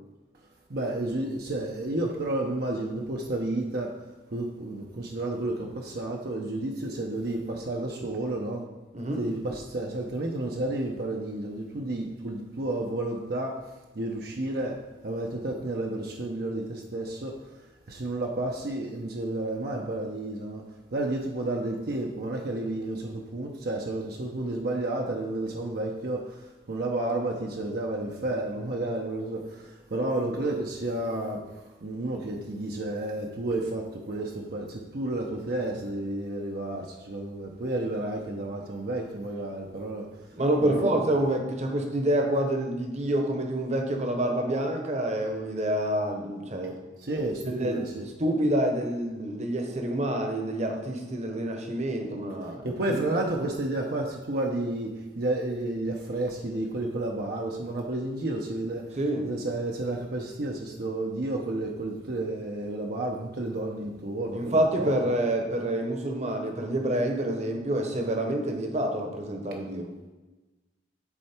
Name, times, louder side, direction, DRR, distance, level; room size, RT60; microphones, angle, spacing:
voice 1, 0.7-3.9 4.3-8.6 9.2-13.6 13.9-14.8 15.0-20.6 20.9-31.4 31.8-40.4 40.6-41.0 47.0-48.1 52.6-59.0 59.2-64.9, right 2 dB, 60° right, 0 dB, 0.8 m, -31 dB
voice 2, 8.9-9.2 40.3-46.8 47.4-47.9 48.2-53.0 59.0-59.2 64.3-69.9, right 1 dB, 40° right, 3 dB, 1.0 m, -27 dB
9.9 x 4.4 x 4.4 m, 1.1 s
head